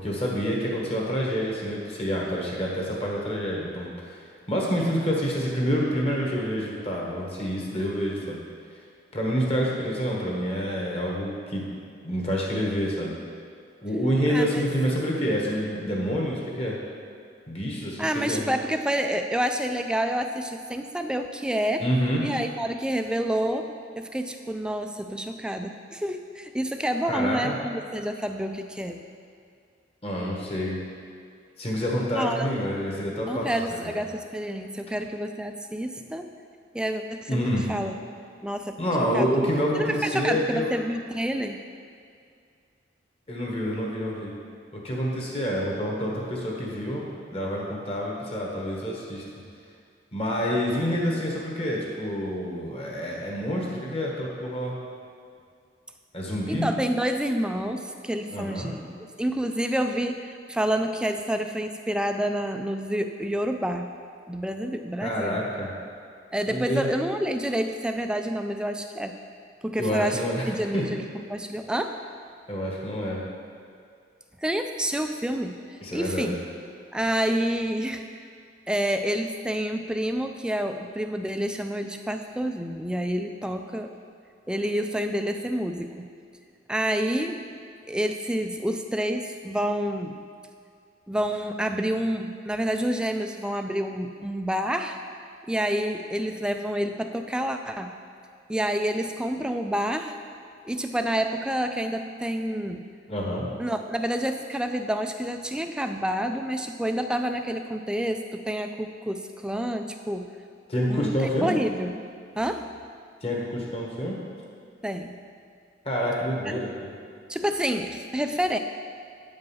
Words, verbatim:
Que eu sabia que aconteceu uma tragédia, assim, eu pensei, ah, quero chegar até essa parte da tragédia. Então, basicamente tudo que eu assisto, assim, primeiro, primeiro que eu vejo, tá, aconteceu isso, daí eu vejo, sabe? Pra mim não estraga a experiência não, pra mim é algo que me faz querer ver, sabe? O, o enredo, assim, do filme é sobre o quê? É sobre demônios? O que é? Bichos, assim? Ah, mas tipo, é porque foi, eu achei legal, eu assisti sem saber o que é, uhum. E aí na hora que revelou, eu fiquei tipo, nossa, eu tô chocada. Isso que é bom, Caraca. Né? Pra você já saber o que que é. Ah, não sei. Se não quiser contar, não, também, seria tão fácil. Não quero estragar a sua experiência, eu quero que você assista e aí você hum. fala, nossa, tô chocado. O que você não vai ficar chocado porque você viu o trailer? Eu não vi, eu não vi, eu não vi. O que aconteceu é, eu vou perguntar a outra pessoa que viu, ela vai contar e pensar, ah, talvez eu assista. Mas o enredo assim, sabe por quê? Tipo, é, é monstro? O que é? É zumbi? Então, tem dois irmãos que eles são uhum. gêmeos. Inclusive, eu vi falando que a história foi inspirada na, nos Yorubá, do Brasil. Brasil. Caraca. É, depois eu, eu não olhei direito se é verdade ou não, mas eu acho que é. Porque eu foi, eu acho que o vídeo ninja que compartilhou. Hã? Eu acho que não é. Você nem assistiu o filme? Isso Enfim, é aí é, eles têm um primo, que é o primo dele, eles chamam ele de Pastorzinho. E aí ele toca, ele, o sonho dele é ser músico. Aí esses, os três vão, vão abrir um, na verdade os gêmeos vão abrir um, um bar, e aí eles levam ele pra tocar lá. E aí eles compram o bar, e tipo, é na época que ainda tem... Uhum. Não, na verdade a escravidão acho que já tinha acabado, mas tipo, ainda tava naquele contexto, tem a Ku Klux Klan, tipo... Tem Ku Klux Klan? Horrível. Hã? Tem a Ku Klux Klan no filme? Tem. Caraca, meu Deus. Tipo assim, referência.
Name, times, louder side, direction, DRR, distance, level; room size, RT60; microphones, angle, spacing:
voice 1, 0.0-8.4 9.1-11.7 12.0-13.1 13.8-16.8 17.5-18.4 21.8-22.2 27.1-27.6 30.0-30.8 31.6-33.9 37.3-37.7 38.8-40.7 43.3-44.3 44.7-47.0 47.3-49.2 50.1-54.7 56.1-56.7 58.3-58.7 65.0-65.7 66.5-66.9 69.8-70.8 72.5-73.2 75.8-76.4 103.1-103.4 110.7-111.5 113.2-114.2 115.8-116.9, equal, 35° left, -3 dB, 1.4 m, -27 dB
voice 2, 14.3-14.6 18.0-21.8 22.2-29.0 32.1-32.6 33.3-36.3 36.7-38.0 38.4-38.7 39.1-41.6 56.5-63.9 64.3-65.4 66.3-69.2 69.6-71.0 71.3-72.0 74.4-76.4 76.9-78.2 78.7-83.9 84.5-86.1 86.7-87.4 87.9-90.2 91.1-95.0 95.5-97.9 98.5-100.1 100.7-102.8 103.6-110.3 110.9-111.9 112.4-112.7 114.8-115.2 117.3-118.6, equal, 5° right, 6 dB, 0.3 m, -28 dB
8.4 x 5.3 x 5.6 m, 2.3 s
head